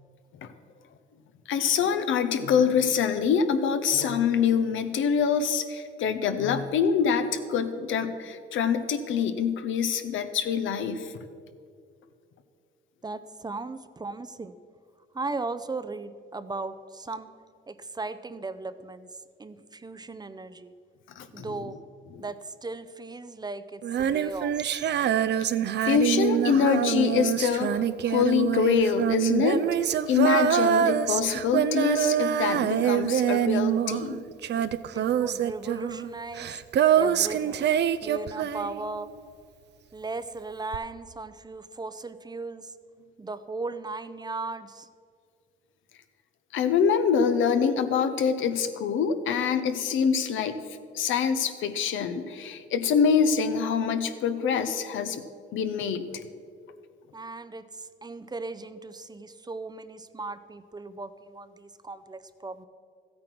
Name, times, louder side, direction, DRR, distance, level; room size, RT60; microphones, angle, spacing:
voice 1, 1.5-11.1 21.2-21.6 22.1-22.2 25.8-34.2 46.5-50.6 50.9-55.2 55.5-56.2, left 6 dB, 80° left, 9 dB, 1.0 m, -25 dB
voice 2, 13.0-14.6 15.1-17.3 17.7-19.1 19.4-20.7 21.3-21.8 22.2-24.6 34.9-36.6 37.0-37.7 38.0-39.1 39.9-42.7 43.2-44.9 57.1-62.7, right 3 dB, 20° right, 12 dB, 0.6 m, -37 dB
Female singing, 23.8-39.2 40.7-40.8, right 9 dB, 60° right, 0.5 m, -25 dB
14.0 x 8.7 x 6.1 m, 2.2 s
cardioid pair, 90°, 20 cm